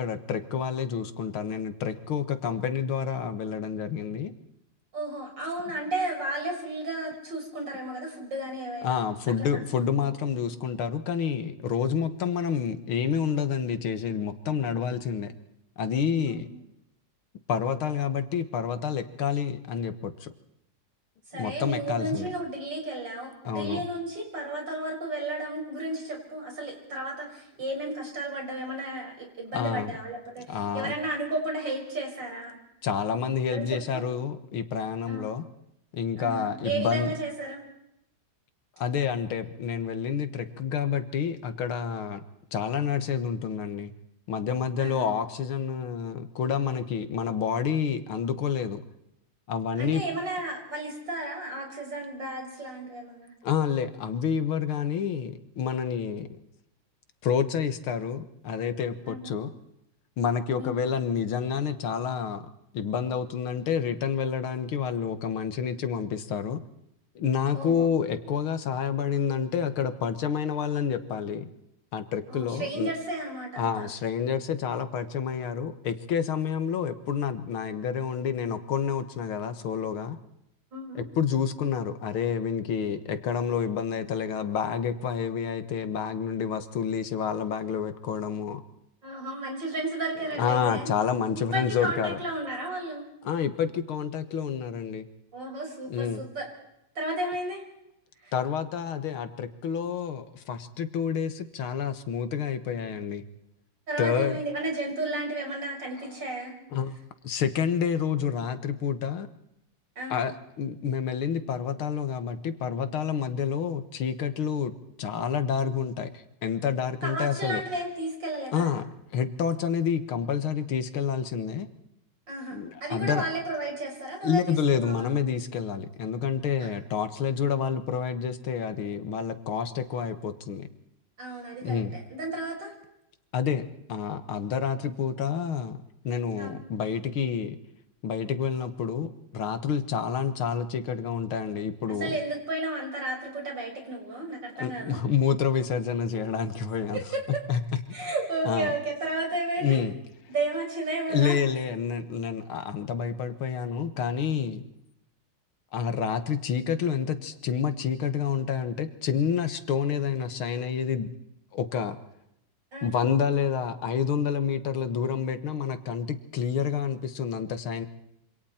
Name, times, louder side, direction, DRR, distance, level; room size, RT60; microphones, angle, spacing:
voice 1, 0.0-4.3 8.8-15.3 15.8-16.5 17.5-20.3 21.4-22.3 23.4-23.9 29.5-30.0 30.4-30.9 32.8-35.5 35.9-37.1 38.8-42.2 42.5-43.9 44.3-48.8 49.5-50.0 53.4-56.3 57.2-59.5 60.2-66.6 67.2-71.5 71.9-72.9 73.6-80.2 80.9-88.6 90.3-92.2 93.2-95.1 95.9-96.3 98.3-103.2 104.0-104.4 106.0-106.1 106.7-106.9 107.2-109.3 110.1-114.7 115.0-117.6 118.5-121.7 122.5-123.3 124.2-130.7 131.6-132.0 133.3-135.8 136.0-137.6 138.0-142.2 144.6-147.0 147.5-147.6 148.4-148.7 149.6-149.9 151.1-154.6 155.7-161.1 161.5-162.0 162.8-167.9, left 7 dB, 85° left, 10 dB, 2.2 m, -28 dB
voice 2, 4.9-9.0 9.5-9.6 16.2-16.5 21.3-32.6 33.5-34.0 35.1-35.3 36.2-37.6 44.8-45.1 49.8-53.3 59.0-59.3 60.6-60.9 67.5-67.9 72.3-73.9 80.7-81.0 89.0-90.9 91.5-93.1 95.3-96.5 97.0-97.6 98.2-98.3 103.9-106.5 108.2-108.3 110.0-110.2 117.0-118.7 122.3-125.1 126.6-126.7 131.2-132.7 136.4-136.6 141.9-145.0 146.1-146.3 146.9-147.4 147.9-149.8 150.3-151.7 162.7-162.9, right 2 dB, 60° right, 1 dB, 6.3 m, -33 dB
27.0 x 26.0 x 4.4 m, 0.82 s
omnidirectional pair, 2.2 m